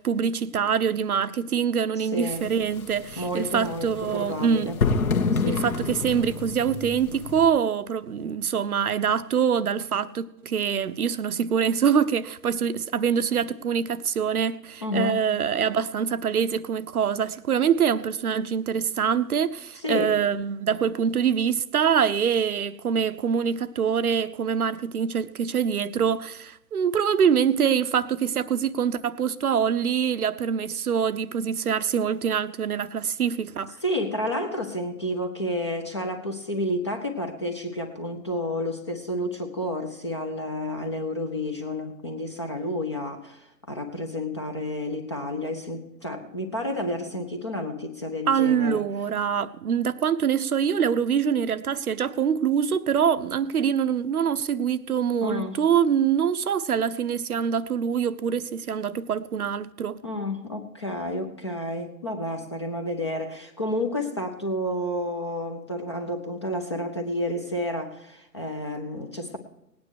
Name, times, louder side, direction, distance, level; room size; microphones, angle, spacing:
voice 1, 0.0-4.7 5.5-33.7 48.3-60.0, right 7 dB, 60° right, 0.7 m, -24 dB
voice 2, 2.1-2.5 3.2-4.8 5.3-5.6 14.8-15.2 19.8-20.2 33.8-48.8 55.2-55.6 60.0-69.4, left 1 dB, 20° left, 0.5 m, -30 dB
sound 1, 2.3-7.5, left 4 dB, 55° left, 1.6 m, -29 dB
18.0 x 9.5 x 4.7 m
figure-of-eight pair, 130°, 50 cm